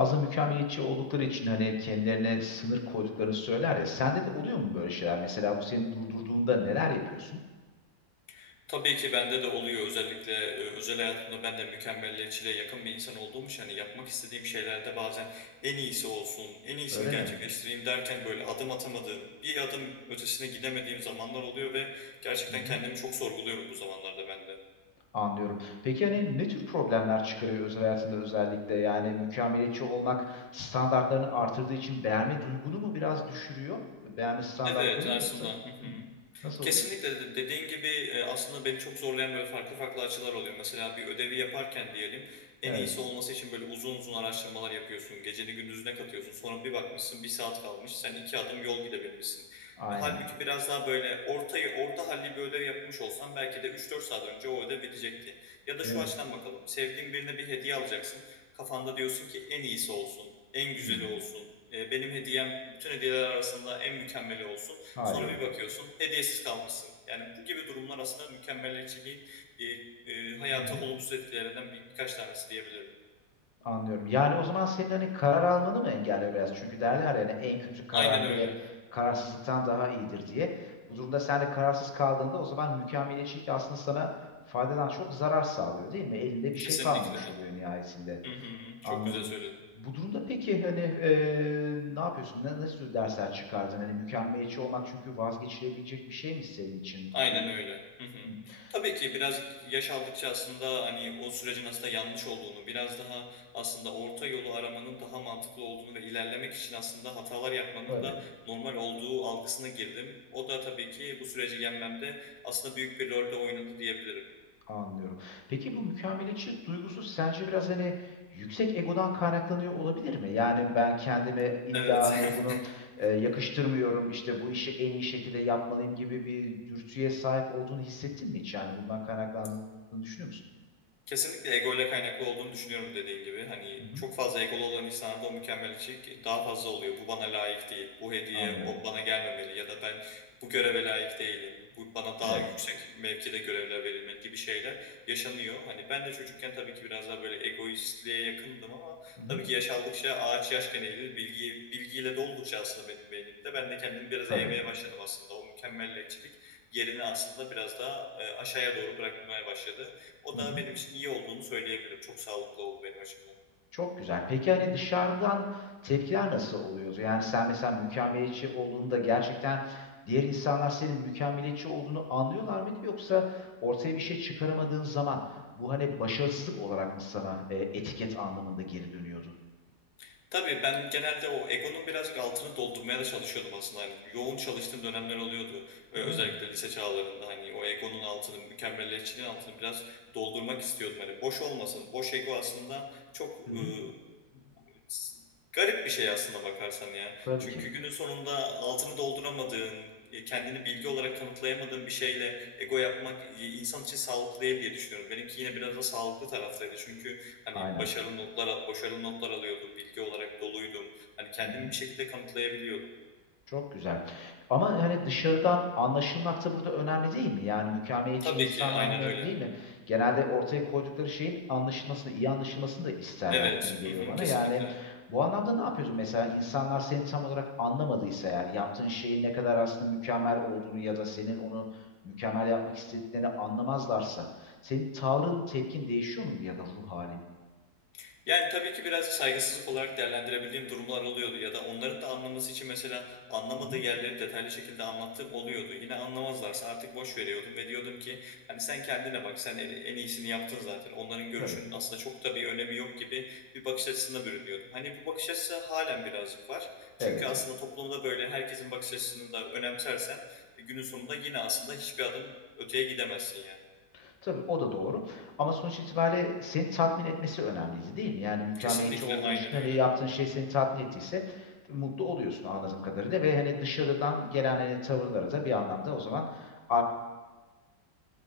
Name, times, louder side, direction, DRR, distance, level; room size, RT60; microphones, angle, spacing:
voice 1, 0.0-7.3 16.9-17.3 22.7-22.8 25.1-35.5 35.8-36.0 36.4-36.8 42.7-42.9 49.8-50.1 55.8-56.0 60.8-61.0 65.0-65.3 70.5-70.8 73.7-78.5 78.9-84.1 84.5-88.5 88.8-89.2 89.8-97.4 98.2-98.7 107.9-108.1 114.7-130.4 133.8-134.0 138.3-138.7 142.2-142.4 149.2-149.4 154.3-154.5 160.3-160.6 163.7-175.2 175.6-179.3 186.0-186.3 193.5-193.7 197.3-197.6 207.5-207.8 211.4-211.7 213.5-223.5 223.8-231.6 232.0-237.2 243.7-243.8 251.4-251.6 257.0-257.2 263.9-276.8, left 5 dB, 80° left, 4 dB, 1.7 m, -31 dB
voice 2, 8.3-24.6 34.6-69.8 70.0-72.9 77.9-78.5 86.6-87.3 88.2-89.7 97.1-114.3 121.7-122.6 131.1-163.3 180.0-194.0 194.9-195.1 195.5-212.9 218.2-219.3 223.3-224.7 238.0-263.7 268.6-269.8, left 7 dB, 60° left, 2 dB, 1.4 m, -35 dB
15.5 x 8.0 x 4.0 m, 1.3 s
omnidirectional pair, 2.0 m